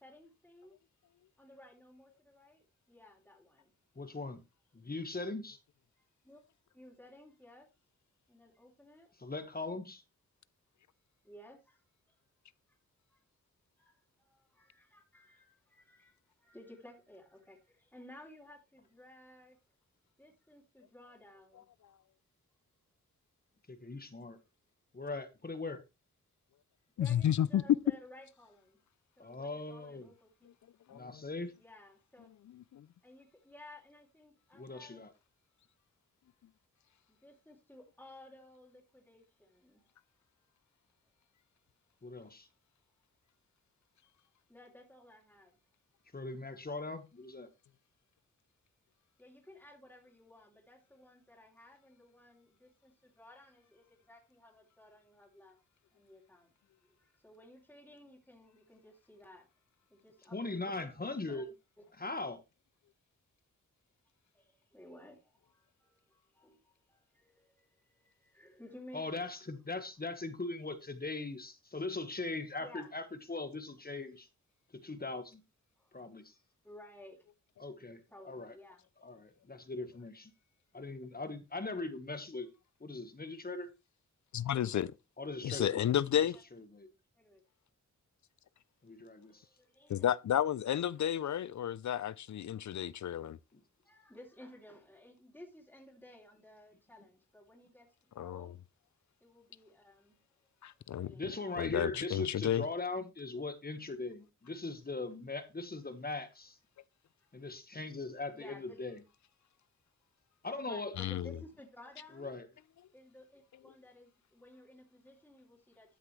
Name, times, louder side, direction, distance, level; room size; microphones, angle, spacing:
voice 1, 0.0-0.8 1.4-2.6 2.9-3.7 6.0-6.4 6.7-7.7 8.3-9.1 11.2-11.8 12.1-12.2 13.1-13.2 13.8-19.6 20.2-21.7 27.0-28.8 29.2-30.3 31.6-32.3 33.0-35.0 37.1-39.9 44.5-45.6 49.2-55.6 55.9-56.5 57.0-59.5 59.9-61.5 64.3-69.1 72.6-73.0 75.8-76.0 76.6-77.2 78.1-78.9 85.5-85.7 87.1-87.4 89.3-90.1 93.8-98.5 99.2-100.2 101.0-101.2 108.3-108.8 110.6-112.3 112.9-116.0, left 1 dB, 5° left, 3.2 m, -56 dB
voice 2, 3.9-4.4 4.7-5.6 9.2-10.0 23.7-24.4 24.9-25.8 29.2-30.1 30.9-31.5 34.5-35.1 42.0-42.5 46.1-47.5 60.3-61.5 62.0-62.4 68.9-74.3 74.7-75.4 75.9-76.3 77.6-78.5 79.0-80.3 80.7-82.5 82.8-83.7 85.2-85.9 86.5-86.9 88.8-89.4 93.5-93.6 101.1-106.6 107.3-109.0 110.4-110.9 112.1-112.5, left 3 dB, 30° left, 1.5 m, -40 dB
voice 3, 27.0-27.6 30.9-31.3 32.5-32.9 84.3-84.9 85.4-86.4 89.9-93.4 98.2-98.5 100.6-101.1 101.6-102.6 111.0-111.4, left 10 dB, 60° left, 0.5 m, -32 dB
12.5 x 6.0 x 3.2 m
cardioid pair, 70°, 32 cm